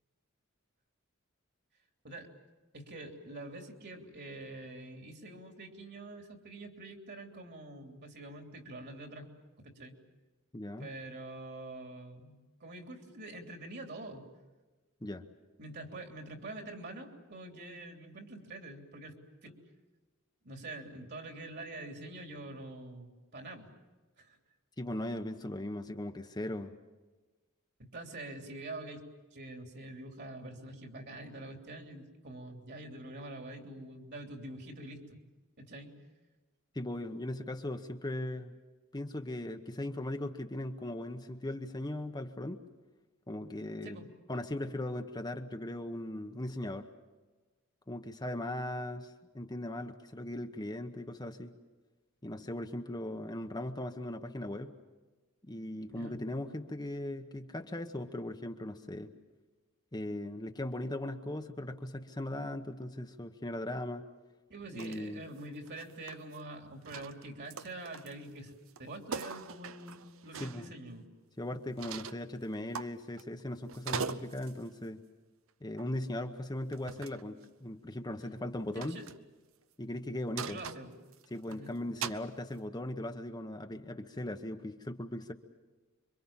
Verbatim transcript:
O sea, es que las veces que eh, hice como pequeños, esos pequeños proyectos eran como básicamente clones de otras cosas, ¿cachai? Ya, Pero como que encuentro entretenido todo. ya. Mientras, puede, mientras pueda meter mano, como que lo encuentro entrete. Porque, al fin- no sé, en todo lo que es el área de diseño, yo no. Para nada, po. Sí, pues no, yo pienso lo mismo, así como que cero. Entonces, si veo que hay que, no sé, dibuja personajes bacanes y toda la cuestión, yo- como, ya, yo te programo la weá y tú dame tus dibujitos y listo. ¿Cachai? Tipo, yo yo en ese caso siempre pienso que quizás hay informáticos que tienen como buen sentido el diseño para el front, como Sí, que pues. aún así prefiero contratar, yo creo, un, un diseñador, como que sabe más, entiende más lo que, quizá lo que quiere el cliente y cosas así. Y no sé, por ejemplo, en un ramo estamos haciendo una página web y como que ¿Ya? tenemos gente que, que cacha eso, pero por ejemplo, no sé, eh, les quedan bonitas algunas cosas, pero otras cosas quizás no tanto, entonces eso genera drama. Sí, pues sí, Y es muy diferente como a a un programador que cacha a que alguien que se pueda estudiar como el- lo que sí, es el pues. diseño. Sí, aparte como, no sé, H T M L, C S S no son cosas muy complicadas, entonces eh, un diseñador fácilmente puede hacerla. Pues, por ejemplo, no sé, te falta un Sí, pues botón sí, y querés que quede y te lo bonito. hace. Sí, pues en cambio un diseñador te hace el botón y te lo hace así como a, pi- a pixeles, así, pixel por pixel.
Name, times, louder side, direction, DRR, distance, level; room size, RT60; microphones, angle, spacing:
voice 1, 2.7-9.3 9.6-9.9 10.8-14.2 15.6-19.1 19.4-19.6 20.4-23.7 24.2-24.4 27.8-29.0 29.3-35.0 35.6-35.9 43.8-44.0 55.9-56.2 64.5-68.5 68.8-71.1 78.9-79.1 80.4-81.0 81.4-81.8, right 2 dB, 55° right, 4 dB, 3.3 m, -45 dB
voice 2, 10.5-10.9 15.0-15.2 24.8-26.7 36.7-38.5 38.9-42.6 43.3-46.9 47.9-51.5 52.2-54.7 55.5-59.1 59.9-64.1 64.7-65.2 70.4-70.7 71.4-75.0 75.6-79.0 79.8-80.6 81.3-85.3, left 1 dB, 20° left, 6 dB, 1.0 m, -38 dB
sound 1, 64.8-65.0 65.3-66.5 66.8-68.3 68.7-68.8 69.1-70.7 71.8-72.2 72.7-73.4 73.7-74.6 75.8-76.0 76.7-77.2 78.8-79.2 80.4-81.5 82.0-82.3, right 6 dB, 75° right, 0.8 m, -41 dB
27.0 x 24.5 x 7.4 m, 1.2 s
head